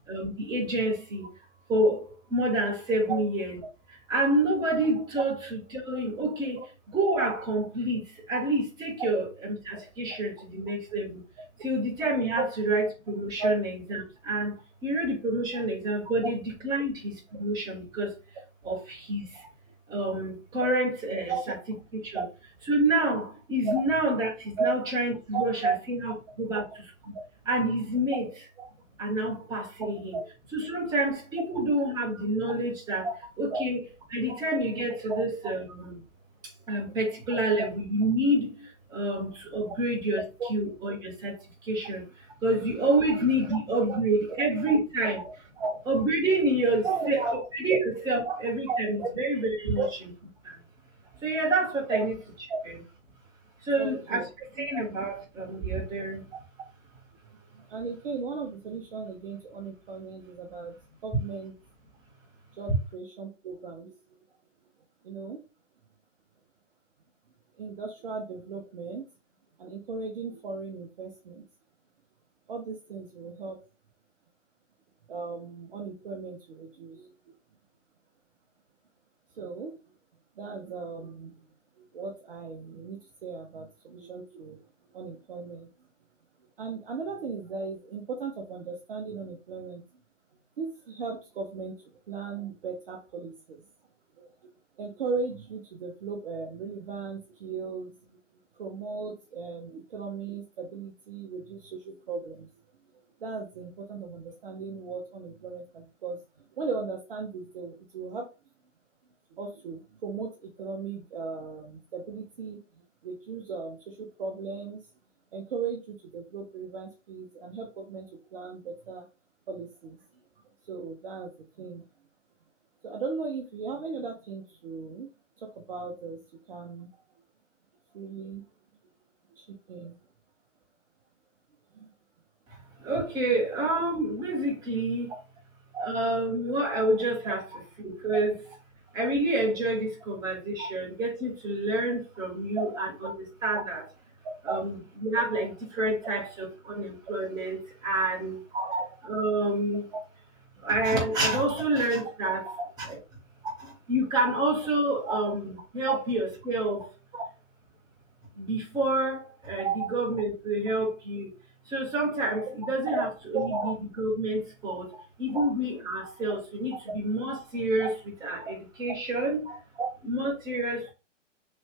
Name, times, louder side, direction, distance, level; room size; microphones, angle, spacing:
voice 1, 0.1-1.3 1.7-2.0 2.3-3.5 4.1-6.6 6.9-8.0 8.3-11.2 11.6-14.6 14.8-18.1 18.6-19.2 19.9-21.4 22.1-22.2 22.7-26.6 27.5-28.3 29.0-30.2 30.5-33.0 33.4-33.8 34.1-36.0 36.7-38.5 38.9-40.2 40.5-41.4 41.7-42.0 42.4-45.2 45.9-47.3 47.5-47.8 48.1-49.8 50.4-50.6 51.2-52.1 53.7-54.3 54.6-56.2 132.8-135.1 135.8-137.4 137.8-138.3 138.9-143.8 144.4-148.4 149.1-149.8 150.6-152.5 153.9-155.4 155.7-156.8 158.4-161.3 161.7-164.9 165.2-167.9 168.2-169.4 170.1-170.9, right 1 dB, 10° right, 1.3 m, -28 dB
voice 2, 25.3-25.8 28.6-28.7 29.8-30.2 33.0-33.1 33.5-33.6 34.3-34.4 35.1-35.2 37.3-37.7 40.4-40.5 43.5-43.6 43.9-44.0 44.3-44.8 45.6-45.8 46.8-47.4 48.2-48.4 48.7-49.1 49.8-49.9 51.9-52.1 52.5-52.6 53.8-54.3 54.6-54.8 57.5-60.8 61.0-61.5 62.6-63.9 65.0-65.4 67.6-69.1 69.6-71.4 72.5-73.6 75.1-77.1 79.4-79.8 80.4-81.3 81.8-84.6 84.9-85.7 86.6-89.8 90.6-91.7 92.1-93.6 94.2-94.3 94.8-97.9 98.6-102.5 103.2-106.2 106.6-108.3 109.3-112.6 113.0-114.8 115.3-118.1 118.3-119.1 119.5-120.0 120.7-121.3 121.6-121.8 122.8-125.1 125.4-126.2 126.5-126.9 127.9-128.4 129.4-130.0 131.7-131.9 135.7-135.9 137.2-137.3 138.1-138.2 140.6-140.7 142.6-142.7 143.0-143.1 144.2-144.6 146.0-146.1 148.5-148.9 150.6-150.7 152.4-152.7 155.0-155.2 155.9-156.0 157.1-157.2 159.6-159.9 162.8-163.1 163.3-163.7 164.7-165.0 165.3-165.5 166.8-166.9 167.8-167.9 169.5-169.9, right 4 dB, 45° right, 0.7 m, -35 dB
3.1 x 2.6 x 3.4 m
figure-of-eight pair, 125°, 38 cm